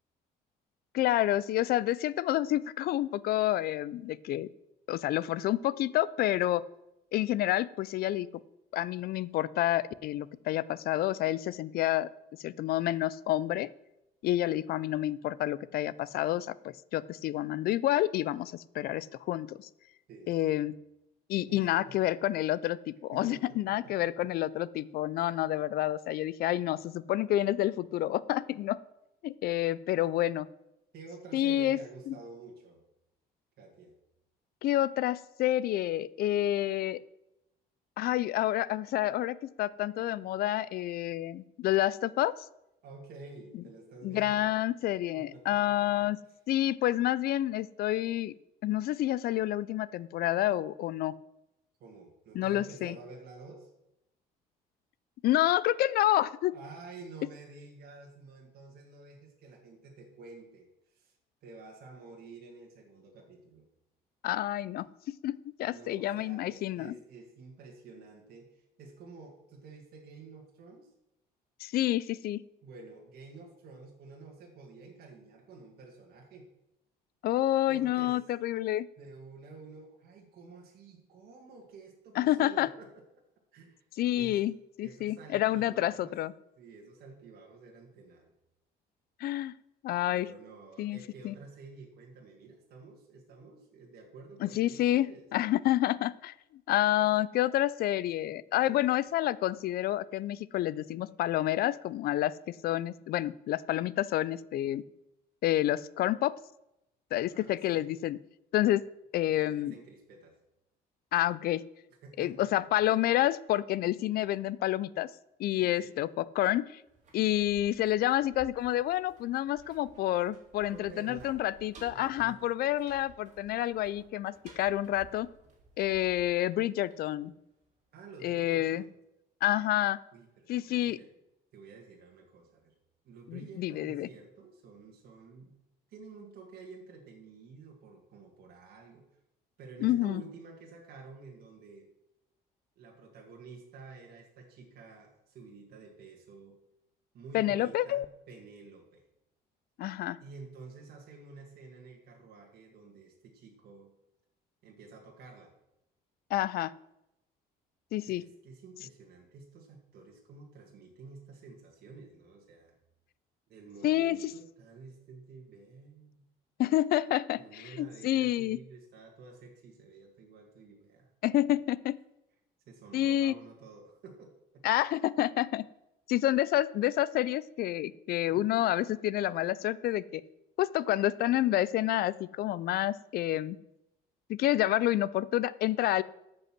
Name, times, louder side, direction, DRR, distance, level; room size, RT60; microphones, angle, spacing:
voice 1, 0.9-4.5 4.9-6.6 7.1-8.3 8.7-12.1 12.4-13.7 14.2-19.7 20.3-20.7 21.3-28.8 29.2-30.5 31.3-31.8 32.1-32.2 34.6-37.0 38.0-42.3 44.0-46.2 46.5-48.3 48.6-51.1 52.3-53.0 55.2-56.5 64.2-66.9 71.6-72.4 77.2-78.9 82.2-82.7 84.0-84.5 84.8-86.3 89.2-89.5 89.8-90.3 90.8-91.0 91.2-91.3 94.4-96.3 96.7-104.8 105.4-106.3 107.1-108.2 108.5-108.8 109.1-109.7 111.1-111.6 112.2-115.1 115.4-116.8 117.1-125.3 125.8-127.3 128.2-128.8 129.4-130.0 130.5-131.0 133.3-134.1 139.8-140.2 147.3-148.0 149.8-150.2 156.3-156.7 157.9-158.2 163.8-164.2 166.6-168.6 171.2-172.0 172.9-173.3 174.6-175.7 176.1-180.2 180.6-183.6 184.3-186.0, left 14 dB, 65° left, 19 dB, 0.5 m, -29 dB
voice 2, 20.1-20.6 21.4-22.0 23.1-24.3 30.9-32.8 33.6-33.9 42.8-44.6 45.2-46.1 51.8-53.7 56.5-63.7 65.6-70.9 72.6-76.5 77.7-78.2 79.0-82.9 83.5-83.8 84.1-84.4 84.8-86.2 86.6-88.3 90.1-95.3 98.7-98.9 107.2-107.9 109.3-110.4 112.0-112.5 115.6-116.0 120.7-121.4 121.9-122.4 127.9-128.9 130.1-131.1 131.5-132.7 133.0-135.6 135.9-139.1 139.6-141.9 142.8-146.6 147.1-149.0 150.2-153.9 154.6-155.5 158.1-162.8 163.5-166.3 167.4-171.1 172.7-174.6, right 4 dB, 65° right, 0 dB, 1.9 m, -50 dB
sound 1, 116.8-127.6 127.9-128.0, right 3 dB, 45° right, 3.2 m, -57 dB
13.5 x 5.4 x 6.0 m, 0.87 s
cardioid pair, 110°, 17 cm